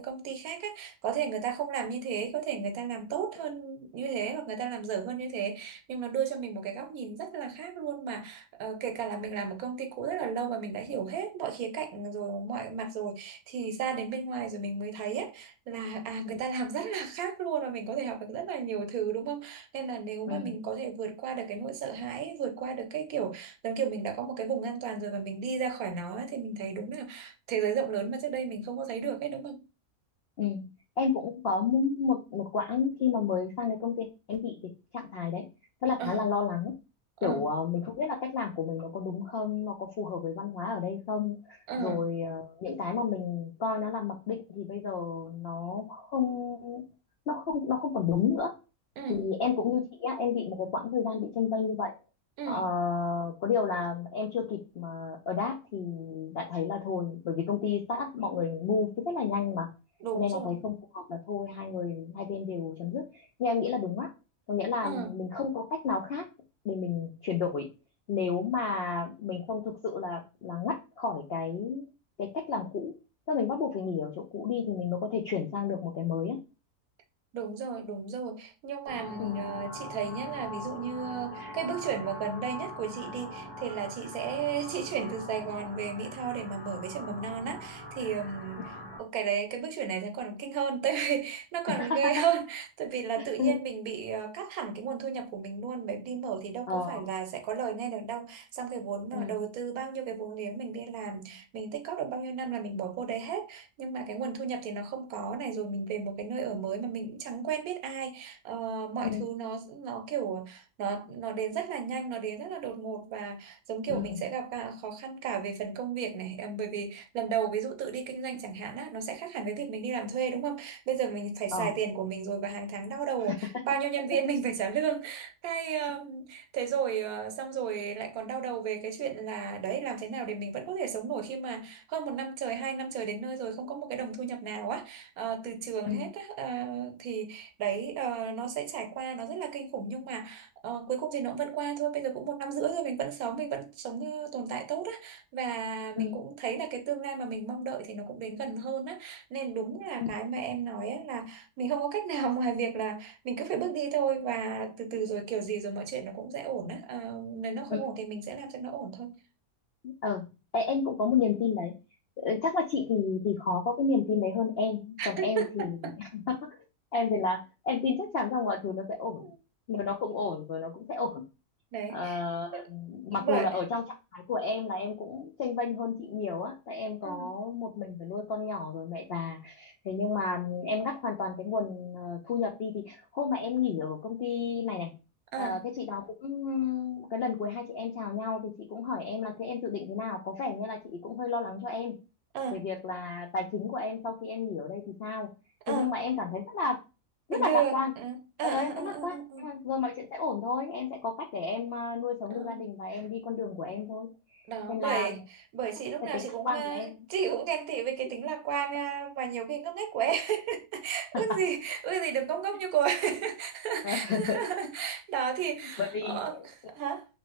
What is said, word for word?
công ty khác á, có thể người ta không làm như thế, có thể người ta làm tốt hơn như thế hoặc người ta làm dở hơn như thế, nhưng nó đưa cho mình một cái góc nhìn rất là khác luôn mà ờ, kể cả là mình làm một công ty cũ rất là lâu và mình đã hiểu hết mọi khía cạnh rồi mọi mặt rồi, thì ra đến bên ngoài rồi mình mới thấy á là à người ta làm rất là khác luôn và mình có thể học được rất là nhiều thứ, đúng không? Nên là nếu mà mình Ừm. có thể vượt qua được cái nỗi sợ hãi, vượt qua được cái kiểu giống kiểu mình đã có một cái vùng an toàn rồi và mình đi ra khỏi nó á, thì mình thấy đúng là thế giới rộng lớn mà trước đây mình không có thấy được ấy, đúng không? Ừ. Em cũng có một một một quãng khi mà mới sang cái công ty em bị cái trạng thái đấy, tức là Ờ, khá là lo lắng, ờ, kiểu ờ, mình không biết là cách làm của mình nó có đúng không, nó có phù hợp với văn hóa ở đây không, ờ, rồi ờ, những cái mà mình coi nó là mặc định thì bây giờ nó không nó không nó không còn đúng nữa. ừ, Thì em cũng như chị á, em bị một cái quãng thời gian bị chênh vênh như vậy. ừ, Ờ, có điều là em chưa kịp mà adapt thì đã thấy là thôi, bởi vì công ty startup mọi người move rất là nhanh mà, cho đúng nên là rồi, thấy không phù hợp là thôi, hai người hai bên đều chấm dứt. Nhưng em nghĩ là đúng á, có nghĩa là ờ, mình không có cách nào khác để mình chuyển đổi nếu mà mình không thực sự là là ngắt khỏi cái cái cách làm cũ. Tức là mình bắt buộc phải nghỉ ở chỗ cũ đi thì mình mới có thể chuyển sang được một cái mới á. đúng rồi, đúng rồi. Nhưng mà ờ, chị thấy nhá là ví dụ như ờ, cái bước chuyển mà gần đây nhất của chị đi thì là chị sẽ chị chuyển từ Sài Gòn về Mỹ Tho để mà mở cái trường mầm non á, thì ừm, cái đấy cái bước chuyển này sẽ còn kinh hơn tại vì nó còn ghê hơn, tại vì là tự nhiên mình bị ờ, cắt hẳn cái nguồn thu nhập của mình luôn, bởi đi mở thì đâu Ờ. có phải là sẽ có lời ngay được đâu, xong cái vốn mà đầu Ừ. tư bao nhiêu cái vốn liếng mình đi làm, mình tích cóp được bao nhiêu năm là mình bỏ vô đấy hết, nhưng mà cái nguồn thu nhập thì nó không có này, rồi mình về một cái nơi ở mới mà mình cũng chẳng quen biết ai. Ờ, mọi thứ Ừ. nó nó kiểu nó nó đến rất là nhanh, nó đến rất là đột ngột và giống kiểu mình sẽ Ừ. gặp cả khó khăn cả về phần công việc này. Ờ, bởi vì lần đầu ví dụ tự đi kinh doanh chẳng hạn á, nó sẽ khác hẳn với việc mình đi làm thuê, đúng không? Bây giờ mình phải Ờ. xài tiền của mình rồi và hàng tháng đau đầu bao nhiêu nhân viên mình phải trả lương, cái um, thế rồi ờ, xong rồi lại còn đau đầu về cái chuyện là đấy làm thế nào để mình vẫn có thể sống nổi khi mà hơn một năm trời, hai năm trời đến nơi rồi không có một cái đồng thu nhập nào á, ờ, từ trường Ừ. hết á. Ờ, thì đấy ờ, nó sẽ trải qua nó rất là kinh khủng, nhưng mà ờ, cuối cùng thì nó vẫn qua thôi, bây giờ cũng một năm rưỡi rồi mình vẫn sống, mình vẫn sống ờ, tồn tại tốt á, và Ừ. mình cũng thấy là cái tương lai mà mình mong đợi thì nó cũng đến gần hơn á, nên đúng là Ừ. cái mà em nói á là mình không có cách nào ngoài việc là mình cứ phải bước đi thôi, và từ từ rồi kiểu gì rồi mọi chuyện nó cũng sẽ ổn á. Ờ, nếu nó không ổn thì mình sẽ làm cho nó ổn thôi. Ờ, ê, em cũng có một niềm tin đấy. Ờ, chắc là chị thì thì khó có cái niềm tin đấy hơn em, còn em thì em thì là em tin chắc chắn rằng mọi thứ nó sẽ ổn, nếu nó không ổn rồi nó cũng sẽ ổn. Đấy. Ờ, mặc dù là Bởi ở trong trạng thái của em là em cũng chênh vênh hơn chị nhiều á, tại em ừ, có một mình phải nuôi con nhỏ rồi mẹ già, thế nhưng mà em ngắt hoàn toàn cái nguồn ờ, thu nhập đi. Thì hôm mà em nghỉ ở công ty này này, ờ, à, cái chị đó cũng, cái lần cuối hai chị em chào nhau thì chị cũng hỏi em là thế em dự định thế nào, có vẻ như là chị cũng hơi lo lắng cho em về à, việc là tài chính của em sau khi em nghỉ ở đây thì sao. Thế nhưng à, mà em cảm thấy rất là rất bình là lạc thường quan. à, à, Ờ, em à, cũng lạc quan. à, à, Ừ, rồi mọi chuyện sẽ ổn thôi, em sẽ có cách để em ờ, nuôi sống được gia à. đình và em đi con đường của em thôi. Đó, Nên là bởi bởi chị lúc cái nào tính chị lạc cũng quan của ờ, em. chị cũng ghen tị với cái tính lạc quan ờ, và nhiều khi ngốc nghếch của em. ước gì ước gì được ngốc ngốc như cô ấy. Đó thì Bởi vì ờ, hả?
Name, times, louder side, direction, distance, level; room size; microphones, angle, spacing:
voice 1, 0.0-29.6 36.0-36.2 37.2-37.5 41.7-42.0 49.0-49.3 52.4-52.7 60.0-60.6 64.8-65.1 77.3-88.7 89.0-159.1 165.0-166.0 169.2-169.3 171.7-172.2 172.5-172.6 173.1-173.6 177.0-177.3 185.3-185.6 192.3-192.6 195.7-195.9 197.3-199.5 202.3-202.6 204.5-205.2 205.5-206.8 207.1-217.1, right 7 dB, 80° right, 1.1 m, -33 dB
voice 2, 30.4-30.7 31.0-35.5 35.8-36.8 37.2-46.9 47.3-48.5 49.1-51.9 52.5-59.7 60.1-64.1 64.5-66.3 66.6-67.7 68.1-71.9 72.2-72.9 73.3-76.4 79.2-79.5 81.3-81.6 91.7-92.2 93.4-93.6 96.7-97.1 99.1-99.4 109.0-109.2 113.9-114.3 121.5-121.7 123.2-123.4 135.8-136.1 146.0-146.2 150.0-150.1 157.7-157.8 159.8-160.3 160.5-161.8 162.2-165.8 166.1-166.6 166.9-169.3 169.7-171.3 171.9-173.8 174.1-184.9 185.4-192.0 192.5-195.3 195.7-196.8 197.3-197.9 198.4-204.4 204.7-205.2 206.0-207.0 211.3-211.4 213.8-214.4 215.5-216.5, left 5 dB, 70° left, 0.5 m, -31 dB
sound 1, 78.9-89.0, left 1 dB, 15° left, 1.5 m, -42 dB
3.0 x 2.6 x 2.9 m
omnidirectional pair, 1.5 m